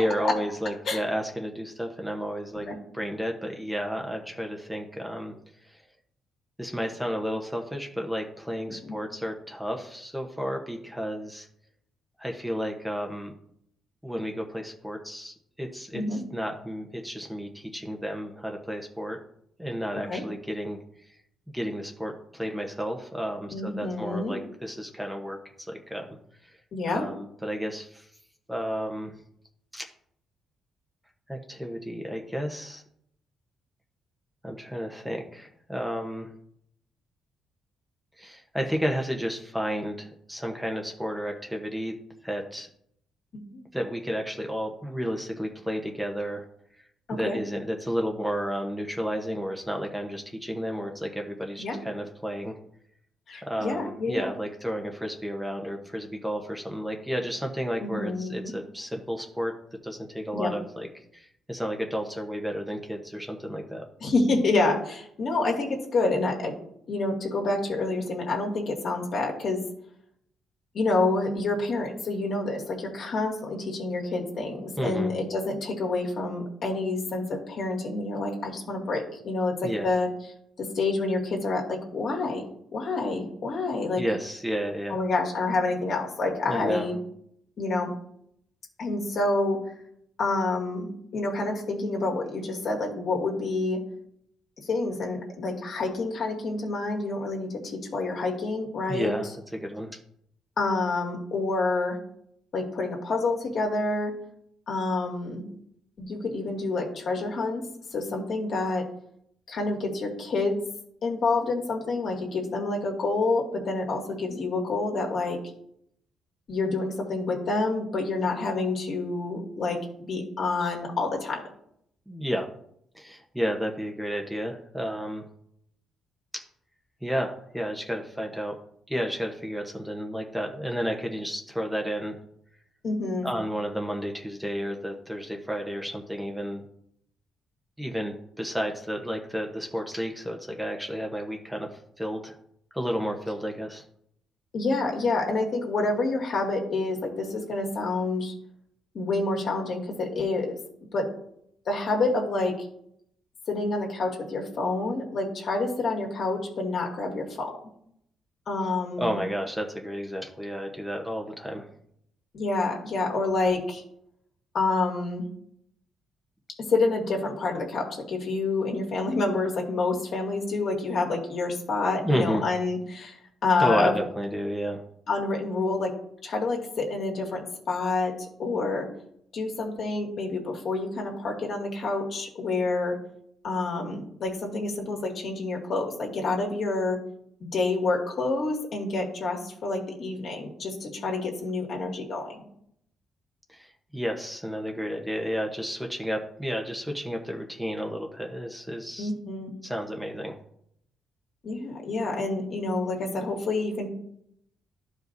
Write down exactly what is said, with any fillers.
They're always like, yeah, asking to do stuff, and I'm always like Okay. brain dead. But yeah, I try to think. Um, this might sound a little selfish, but like playing Mhm. sports are tough so far because I feel like um, when we go play sports, it's it's Mhm. not m- it's just me teaching them how to play a sport and not Okay. actually getting getting the sport played myself. Um, so that's more of like Mhm. this is kind of work. It's like, um, Yeah. um, but I guess f- um, activity. I guess I'm trying to think. Um, I think I'd have to just find some kind of sport or activity that Mhm. that we could actually all realistically play together that Okay. isn't that's a little more um, neutralizing where it's not like I'm just teaching them where it's like everybody's just Yeah. kind of playing Yeah. um Yeah. yeah, Yeah. like throwing a frisbee around or frisbee golf or something, like, yeah, just something like where it's it's Mhm. a simple sport that doesn't take a lot Yep. of like, it's not like adults are way better than kids or something like that. Yeah. No, I think it's good, and I, I, you know, to go back to your earlier statement, I don't think it sounds bad because you know you're a parent, so you know this. Like you're constantly teaching your kids things, and Hmm. it doesn't take away from any sense of parenting when you're like, I just want to break. You know, it's like Yeah. the the stage when your kids are at like, why, why, why? Like, Yes. Yeah, oh yeah. my gosh, I don't have anything else. Like I know. I, you know, and so um, you know, kind of thinking about what you just said, like what would be things and like hiking kind of came to mind. You don't really need to teach while you're hiking, right? Yeah, that's a good one. Um, or like putting a puzzle together. Um, you could even do like treasure hunts. So something that kind of gets your kids involved in something, like it gives them like a goal, but then it also gives you a goal that like you're doing something with them, but you're not having to like be on all the time. Yeah. Yeah, that'd be a great idea. um Yeah, yeah, I just gotta find out, yeah, I just gotta figure out something like that, and then I could just throw that in Mhm. on one of the Monday, Tuesday, or the Thursday, Friday, or something, even even besides the like, the the sports league, so it's like I actually have my week kind of filled a little more filled, I guess. Yeah, yeah, and I think whatever your habit is, like this is going to sound way more challenging because it is, but the habit of like sitting on the couch with your phone, like try to sit on your couch but not grab your phone. Oh my Um, gosh, that's a great example, yeah, I do that all the time. yeah, yeah, or like um sit in a different part of the couch. Like if you and your family members, like most families do, like you have like your spot, you know, Mhm. on Oh, I uh definitely do, yeah. unwritten rule, like try to like sit in a different spot or do something maybe before you kind of park it on the couch where um like something as simple as like changing your clothes, like get out of your day work clothes and get dressed for like the evening just to try to get some new energy going. Yes, another great idea, yeah, just switching up yeah, just switching up the routine a little bit is is Hmm. sounds amazing. Yeah, yeah, and you know like I said, hopefully you can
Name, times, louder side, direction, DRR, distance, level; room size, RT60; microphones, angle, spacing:
voice 1, 0.0-2.7 2.9-5.3 5.6-5.8 6.6-11.5 12.2-13.3 14.0-19.2 19.6-20.8 21.5-26.2 26.4-26.6 26.9-28.1 28.5-29.1 29.7-29.9 31.3-32.8 34.4-36.3 38.2-41.9 42.2-42.7 43.7-46.4 47.1-52.6 53.4-59.5 59.8-60.9 61.1-63.8 74.8-75.1 79.6-79.9 84.0-85.0 86.5-86.9 98.9-100.0 122.1-122.5 122.9-125.2 126.3-126.4 127.0-128.5 128.9-132.2 133.2-136.6 137.8-142.4 142.7-143.8 159.0-161.7 171.8-172.4 173.6-174.8 193.5-199.1 199.6-200.4, equal, 5° right, 2 dB, 1.0 m, -32 dB
voice 2, 23.5-24.4 26.7-27.1 47.1-47.4 51.6-51.8 53.3-54.3 57.8-58.5 60.3-60.5 64.0-66.6 66.9-69.6 70.7-80.1 80.6-84.0 84.9-87.0 87.6-87.9 88.8-89.6 90.2-93.8 94.6-99.1 100.6-102.0 102.5-104.1 104.7-105.4 106.0-107.6 107.9-108.9 109.5-110.6 111.0-115.4 116.5-119.8 120.1-121.4 132.8-133.3 144.5-148.3 148.9-150.6 150.9-151.1 151.7-152.7 153.5-157.6 158.5-159.2 162.3-163.8 164.5-165.2 166.7-173.9 175.1-175.9 176.2-178.9 179.3-183.0 183.4-187.0 187.4-192.4 199.0-199.5 201.4-203.9, left 3 dB, 60° left, -1 dB, 2.1 m, -28 dB
12.0 x 5.0 x 2.7 m, 0.70 s
cardioid pair, 90°, 0 cm